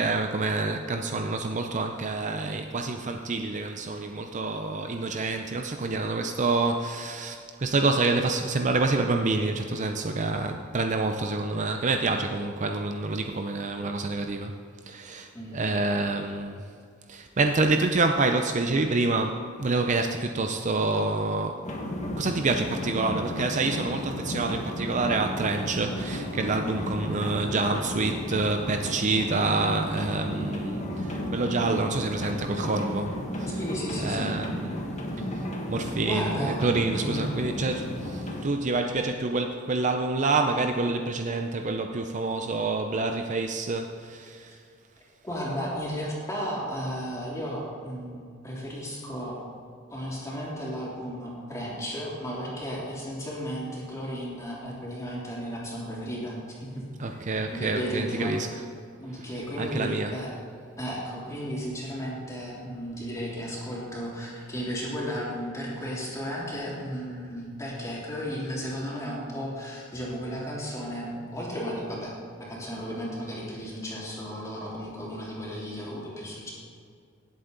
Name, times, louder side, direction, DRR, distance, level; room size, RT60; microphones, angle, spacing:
voice 1, 0.0-14.6 14.9-16.7 17.1-21.6 22.2-33.6 34.0-34.9 35.2-44.6 57.0-58.5 59.6-60.2, right 3 dB, 35° right, 5 dB, 0.6 m, -27 dB
sound 1, 21.6-38.4, left 1 dB, 35° left, 1.7 m, -34 dB
voice 2, 33.6-34.3 36.0-36.6 36.9-37.2 45.2-49.4 49.9-58.3 58.9-60.3 60.8-72.1 72.4-76.5, equal, 15° left, -6 dB, 3.4 m, -34 dB
18.0 x 8.1 x 4.0 m, 2.3 s
head